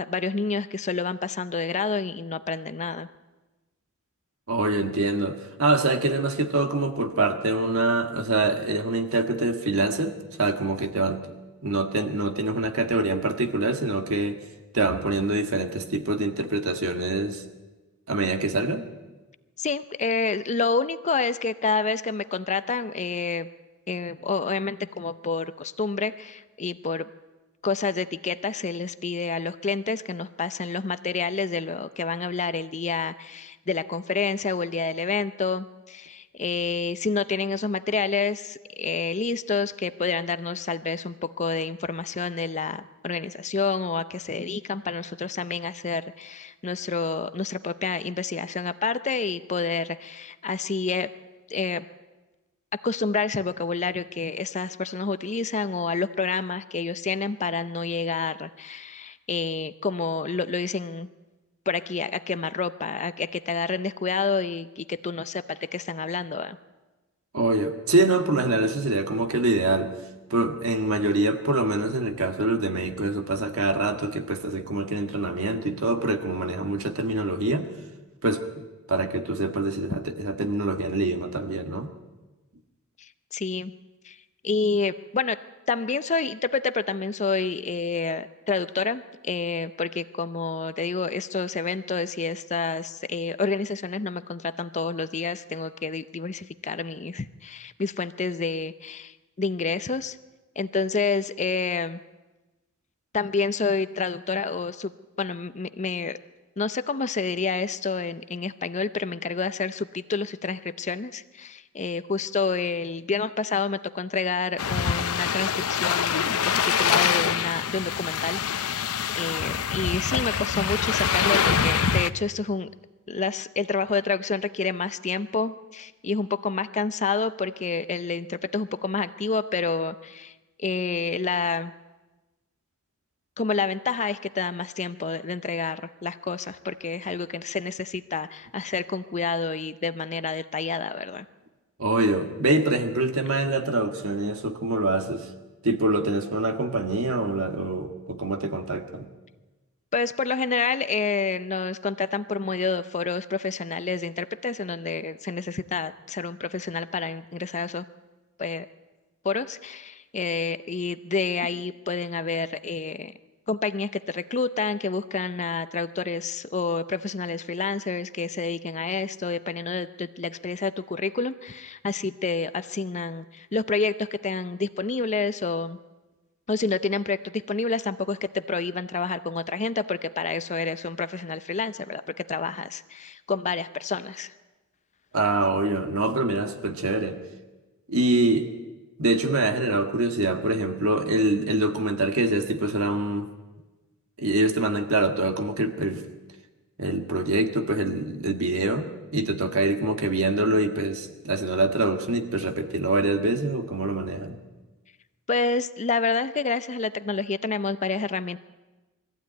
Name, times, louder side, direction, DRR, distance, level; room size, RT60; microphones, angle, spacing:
voice 1, 0.0-3.1 19.6-23.5 23.9-27.1 27.6-51.1 51.5-51.9 52.8-61.1 61.7-66.6 79.9-80.0 83.3-83.7 84.0-84.2 84.4-85.4 85.7-100.2 100.6-102.0 103.1-104.9 105.2-106.2 106.6-118.9 119.2-122.7 123.1-130.3 130.6-131.7 133.4-141.3 149.9-157.8 158.4-158.7 159.2-163.1 163.5-175.8 176.5-184.3 205.3-208.4, left 4 dB, 35° left, 14 dB, 0.6 m, -28 dB
voice 2, 4.5-11.3 11.6-14.4 14.7-17.4 18.1-18.9 67.3-69.9 70.3-77.7 78.2-78.4 78.9-81.9 141.8-145.3 145.6-149.1 185.1-187.2 187.9-188.5 189.0-193.3 194.2-196.0 196.8-204.4, right 2 dB, 75° right, 7 dB, 1.8 m, -25 dB
sound 1, 114.6-122.1, left 7 dB, 90° left, 0.7 m, -25 dB
21.0 x 14.5 x 9.3 m, 1.1 s
head